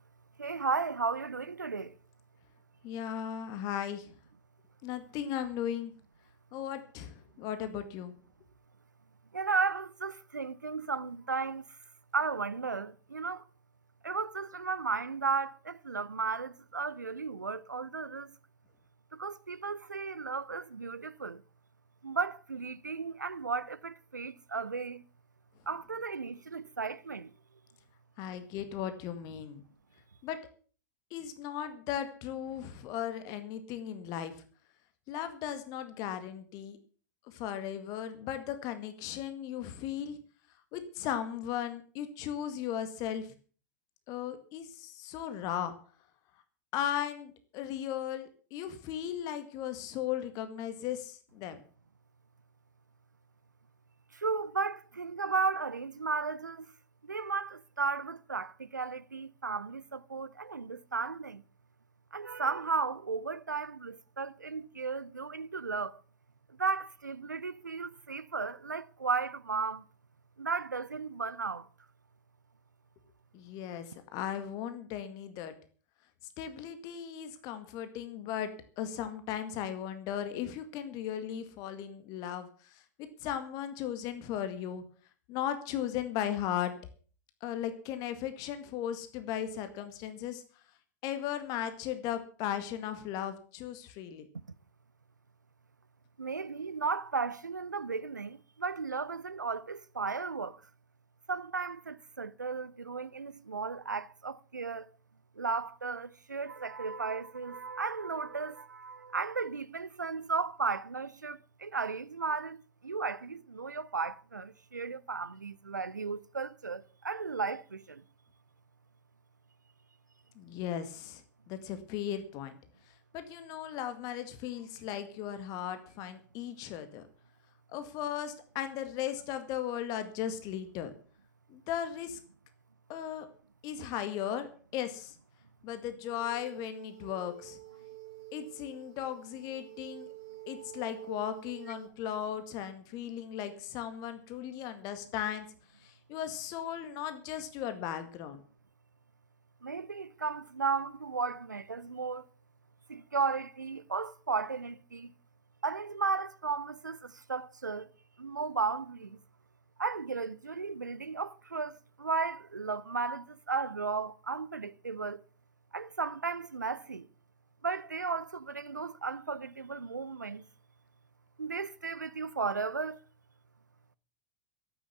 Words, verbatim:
Hey, hi, how are you doing today? Yeah, hi. Nothing I'm doing. What? What about you? You know, I was just thinking sometimes, I wonder, you know, it was just in my mind that if love marriages are really worth all the risk, because people say love is beautiful, but fleeting, and what if it fades away after the initial excitement? I get what you mean. But is not that true for anything in life? Love does not guarantee forever, but the connection you feel with someone you choose yourself uh, is so raw and real. You feel like your soul recognizes them. True, but think about arranged marriages. They must start with practicality, family support, and understanding. And somehow, over time, respect and care grow into love. That stability feels safer, like quiet warmth that doesn't burn out. Yes, I won't deny that. Stability is comforting, but uh, sometimes I wonder if you can really fall in love with someone chosen for you, not chosen by heart. Uh, like an affection forced by circumstances ever match the passion of love? Choose freely. Maybe not passion in the beginning, but love isn't always fireworks. Sometimes it's subtle, growing in small acts of care, laughter, shared sacrifices, and notice, and the deepened sense of partnership. In arranged marriage, you at least know your partner, share your family's values, culture, and life vision. Yes, that's a fair point. But you know, love marriage feels like your heart find each other uh, first and the rest of the world adjust later. The risk uh, is higher, yes, but the joy when it works. It's intoxicating. It's like walking on clouds and feeling like someone truly understands your soul, not just your background. Maybe it comes down to what matters more, security or spontaneity. Arranged marriage promises a structure, no boundaries, and gradually building of trust, while love marriages are raw, unpredictable, and sometimes messy. But they also bring those unforgettable moments. They stay with you forever.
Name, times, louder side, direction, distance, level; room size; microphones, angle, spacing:
voice 1, 0.4-1.9 9.3-11.6 12.1-13.4 14.0-18.3 19.1-21.4 22.0-25.0 25.7-27.3 54.1-56.7 57.1-61.4 62.1-66.0 66.6-69.8 70.4-71.7 96.2-100.6 101.3-104.9 105.4-118.0 149.6-152.2 152.9-155.1 155.6-157.9 158.2-159.2 159.8-165.2 165.7-167.1 167.6-170.4 171.4-173.0, right 4 dB, 80° right, 0.7 m, -34 dB
voice 2, 2.8-4.1 4.8-5.9 6.5-8.1 28.2-29.6 30.2-30.4 31.1-34.3 35.1-36.8 37.3-40.2 40.7-43.3 44.1-45.7 46.7-51.6 73.3-75.5 76.4-78.5 78.8-84.8 85.3-86.7 87.4-90.4 91.0-94.3 120.4-121.2 121.5-122.6 123.1-127.0 127.7-130.9 131.5-132.2 132.9-133.3 133.6-135.1 135.6-137.6 138.3-140.1 140.5-145.5 145.8-148.4, left 10 dB, 40° left, 1.9 m, -37 dB
The Watcher, 136.0-141.9, right 17 dB, 50° right, 2.7 m, -49 dB
13.5 x 9.3 x 7.1 m
figure-of-eight pair, 95°, 10 cm